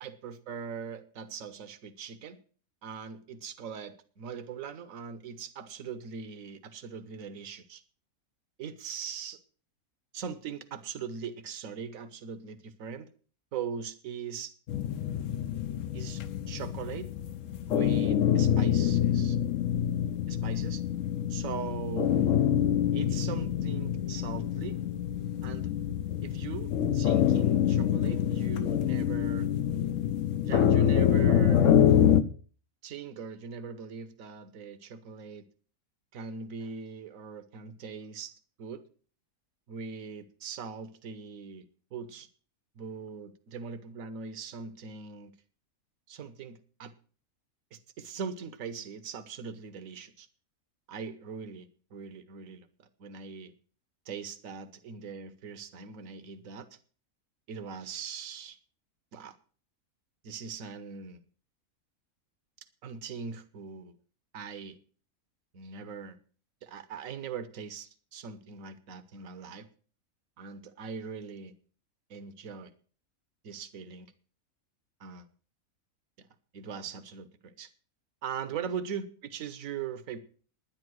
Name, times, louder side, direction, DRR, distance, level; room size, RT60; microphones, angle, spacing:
voice 1, 0.0-2.4 2.8-7.8 8.6-9.4 10.1-13.1 13.5-14.5 15.9-16.2 16.5-17.1 17.7-19.4 20.3-20.8 21.3-22.3 22.9-24.8 25.4-25.7 26.2-29.5 30.4-31.8 32.8-35.4 36.1-38.8 39.7-41.6 41.9-42.3 42.8-45.3 46.1-46.9 47.7-50.3 50.9-52.7 53.0-53.5 54.1-56.7 57.5-58.6 59.1-59.4 60.2-61.2 62.8-63.9 64.3-64.8 65.5-66.2 66.6-69.7 70.4-71.5 72.1-72.7 73.4-74.1 75.0-75.3 76.2-76.3 76.5-77.7 78.2-80.2, right 6 dB, 65° right, 13 dB, 1.4 m, -40 dB
sound 1, 14.7-32.2, left 9 dB, 65° left, 1.0 m, -26 dB
10.5 x 10.0 x 6.3 m, 0.42 s
omnidirectional pair, 1.6 m